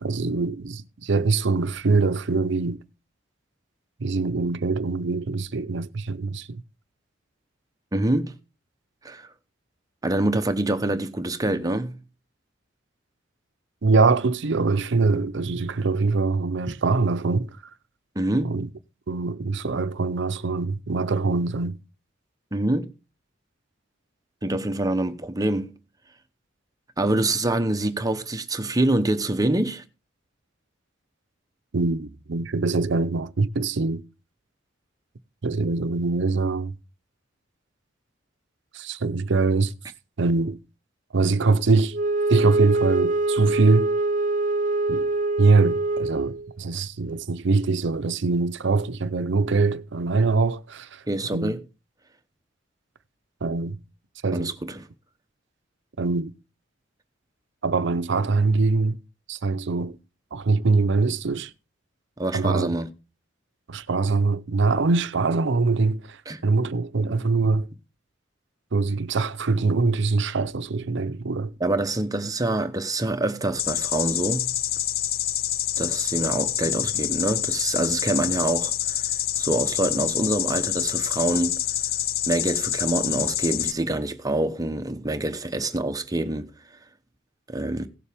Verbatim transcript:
Also sie hat nicht so ein Gefühl dafür, wie, wie sie mit ihrem Geld umgeht und deswegen nervt mich halt ein bisschen. Mhm. Aber deine Mutter verdient ja auch relativ gutes Geld, ne? Ja, tut sie, aber ich finde, also sie könnte auf jeden Fall noch mehr sparen davon Mhm. und ähm, nicht so Alphorn, Nashorn, Matterhorn sein. Mhm. Klingt auf jeden Fall nach einem Problem. Aber würdest du sagen, sie kauft sich zu viel und dir zu wenig? Hm, Ich würde das jetzt gar nicht mal auf mich beziehen. Das ist eher so generell sagen, dass es halt nicht geil ist. Ähm, aber sie kauft sich, sich auf jeden Fall zu viel. Hier, also das ist jetzt nicht wichtig, so, dass sie mir nichts kauft. Ich habe ja genug Geld alleine auch. Okay, Ähm, sorry. ähm, das heißt, Alles gut. ähm, aber mein Vater hingegen ist halt so auch nicht minimalistisch, Aber aber sparsamer. sparsamer. Na, auch nicht sparsamer unbedingt. Meine Mutter ist halt einfach nur so, sie gibt Sachen für den unnötigsten Scheiß aus, wo ich mir denke, Bruder. Ja, aber das sind, das ist ja, das ist ja öfters bei Frauen so, dass sie mehr auch Geld ausgeben, ne? Das ist, also das kennt man ja auch so aus Leuten aus unserem Alter, dass für Frauen mehr Geld für Klamotten ausgeben, die sie gar nicht brauchen und mehr Geld für Essen ausgeben. Ähm,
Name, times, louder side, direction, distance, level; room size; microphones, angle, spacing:
voice 1, 0.0-2.8 4.0-6.6 13.8-17.5 18.4-18.7 19.1-21.8 31.7-34.0 35.4-36.7 38.7-39.7 40.2-40.6 41.1-42.0 42.3-43.9 44.9-45.1 45.4-51.0 51.3-51.5 53.4-53.8 54.2-54.5 56.0-56.3 57.6-59.0 59.3-60.0 60.3-61.5 62.3-62.7 63.7-66.2 66.4-67.7 68.7-71.5, right 3 dB, 70° right, 0.6 m, -23 dB
voice 2, 7.9-8.3 9.0-9.3 10.0-12.0 18.1-18.6 22.5-22.9 24.4-25.7 27.0-29.8 51.1-51.6 54.3-54.9 62.2-62.9 66.3-66.4 71.6-74.5 75.8-79.0 79.3-81.6 82.3-86.5 87.5-87.9, right 1 dB, 20° right, 0.9 m, -25 dB
Wind instrument woodwind instrument, 41.9-46.5, right 2 dB, 45° right, 0.9 m, -24 dB
sound 1, 73.6-83.7, left 12 dB, 50° left, 0.5 m, -27 dB
17.0 x 7.2 x 3.5 m
head